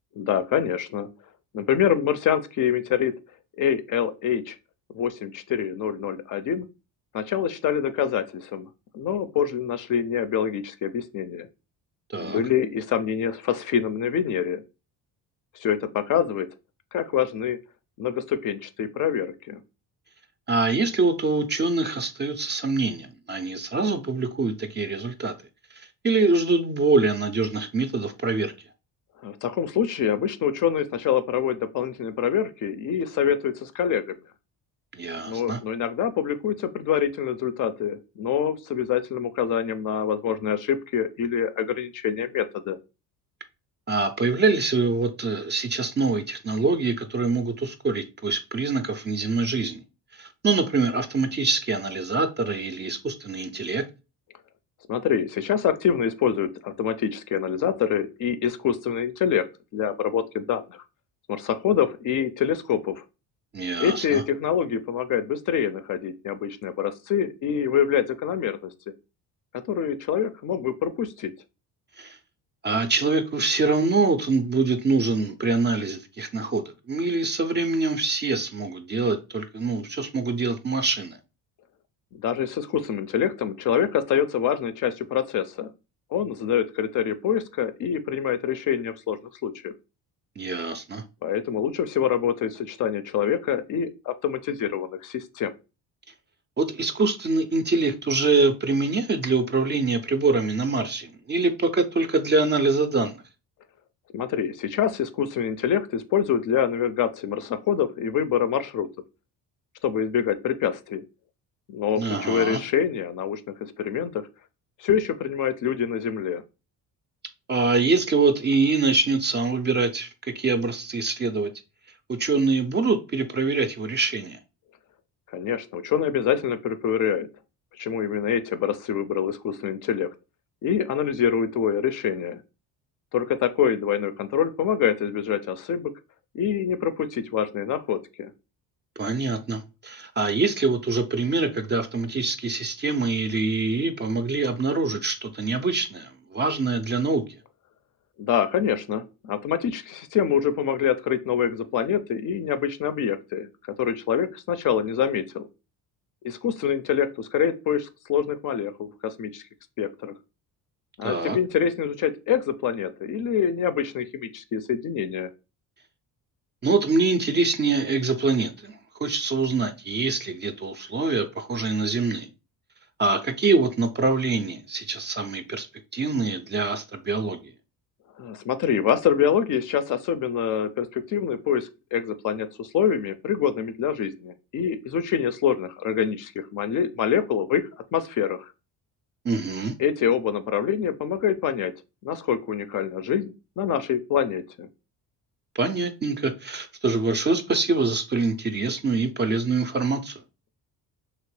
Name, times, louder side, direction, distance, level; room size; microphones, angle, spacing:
voice 1, 0.2-1.1 1.5-3.1 3.6-4.6 4.9-6.7 7.1-8.7 8.9-11.5 12.2-14.6 15.6-16.5 16.9-17.6 18.0-19.6 29.2-34.2 35.3-42.8 54.9-59.4 59.7-60.8 61.3-63.0 63.8-68.7 69.7-71.3 82.1-85.7 86.1-89.7 91.2-95.5 104.1-108.9 109.8-111.0 111.7-114.2 114.8-116.4 125.3-127.3 127.8-130.1 130.6-132.4 133.1-135.9 136.3-138.3 148.2-153.5 153.8-155.5 156.2-159.4 159.8-160.1 161.0-165.3 178.2-188.5 189.8-191.7 192.0-194.7, left 8 dB, 50° left, 0.4 m, -25 dB
voice 2, 12.1-12.4 20.5-25.3 25.8-28.5 34.9-35.6 43.9-49.8 50.2-53.8 63.5-64.2 72.0-72.2 72.6-81.2 90.4-91.0 96.6-103.1 112.0-112.6 117.5-120.1 120.3-121.5 122.1-124.4 139.0-147.4 161.0-161.4 166.6-172.3 173.0-175.7 175.9-177.5 189.2-189.7 195.6-200.1, right 3 dB, 25° right, 0.4 m, -24 dB
2.9 x 2.9 x 3.1 m
cardioid pair, 85°, 42 cm